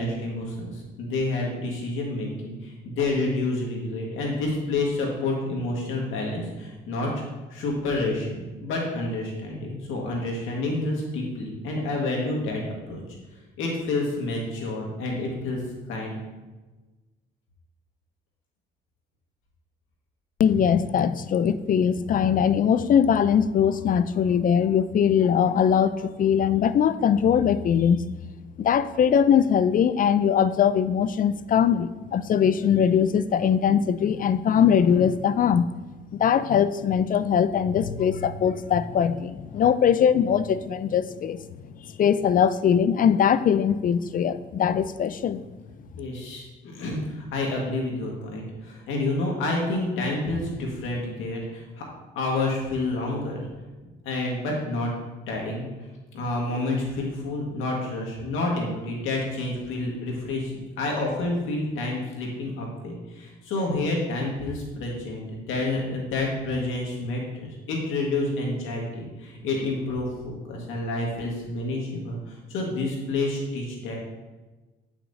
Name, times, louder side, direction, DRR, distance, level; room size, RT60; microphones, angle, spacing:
voice 1, 0.0-7.1 7.5-13.0 13.6-15.6 15.9-16.2 46.0-51.9 52.1-53.4 54.0-54.9 55.3-55.7 56.1-74.0, left 2 dB, 90° left, -1 dB, 1.7 m, -29 dB
voice 2, 20.4-28.0 28.6-35.7 36.1-41.4 42.0-45.4, left 8 dB, 45° left, 14 dB, 0.4 m, -21 dB
8.5 x 5.8 x 2.7 m, 1.2 s
cardioid pair, 90°, 20 cm